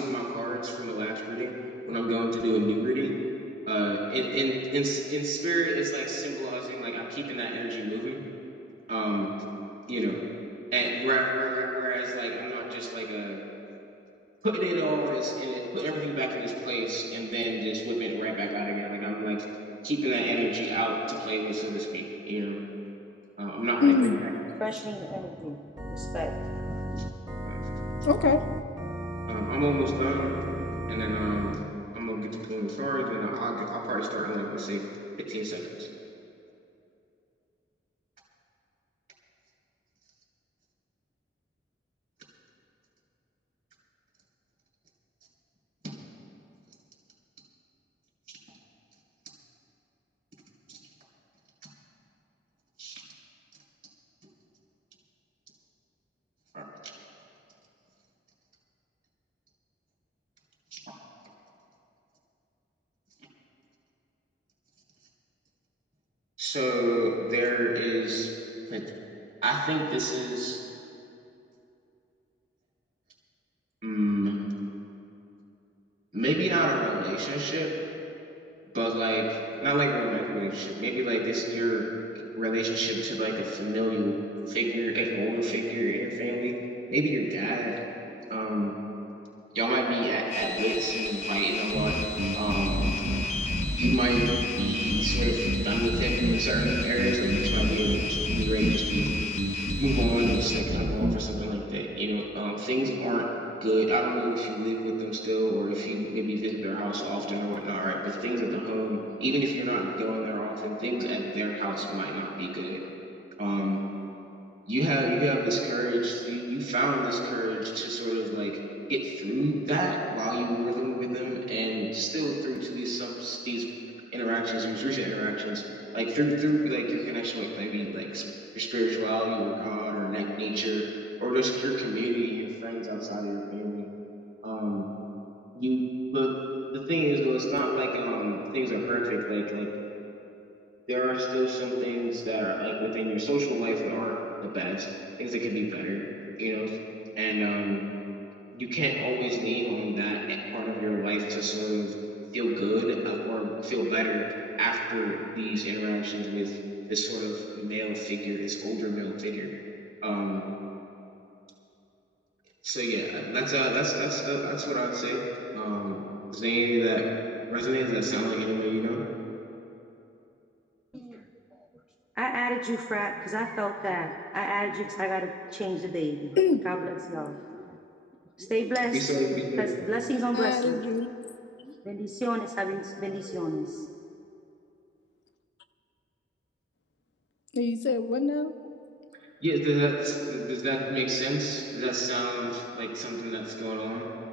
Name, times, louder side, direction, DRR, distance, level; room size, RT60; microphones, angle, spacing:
voice 1, 0.0-1.5 1.9-3.1 3.7-8.2 8.9-9.3 9.9-10.2 10.7-13.4 14.4-19.4 19.8-22.6 23.4-24.3 27.0-27.1 27.4-27.6 29.3-30.4 30.9-31.6 31.9-34.9 35.3-35.9 45.8-46.0 50.7-50.8 52.8-53.0 56.5-56.7 66.4-68.3 68.7-68.8 69.4-70.6 73.8-74.4 76.1-77.7 78.7-81.9 82.4-84.2 84.5-86.5 86.9-87.8 88.3-88.8 89.5-92.0 92.3-92.8 93.8-94.2 94.6-99.1 99.5-103.3 103.6-112.8 113.4-113.8 114.7-118.5 118.9-123.7 124.1-125.6 125.9-128.2 128.5-133.9 134.4-134.9 135.5-135.8 136.1-136.3 136.7-139.7 140.9-144.2 144.4-144.9 145.2-146.0 146.4-146.8 147.2-147.8 148.5-151.9 152.3-154.2 154.6-156.6 156.9-159.5 160.0-160.5 162.6-165.2 165.5-166.0 166.3-167.1 167.5-169.0 178.9-179.7 189.4-194.1, right 1 dB, 50° right, -3 dB, 4.0 m, -29 dB
voice 2, 23.8-24.3 28.0-28.4 176.4-176.6 180.3-181.1 187.5-188.5, left 4 dB, 75° left, 9 dB, 0.5 m, -24 dB
voice 3, 24.6-25.6 25.9-26.3 26.7-27.0 170.9-171.2 172.2-176.4 176.6-177.8 178.4-180.8 181.6-183.9, equal, 5° right, -1 dB, 0.5 m, -32 dB
Organ, 25.8-31.6, equal, 25° right, 1.2 m, -34 dB
sound 1, 90.3-100.6, left 3 dB, 40° left, 0.7 m, -34 dB
sound 2, 91.7-101.2, equal, 65° right, 1.2 m, -29 dB
28.5 x 14.5 x 2.5 m, 2.8 s
head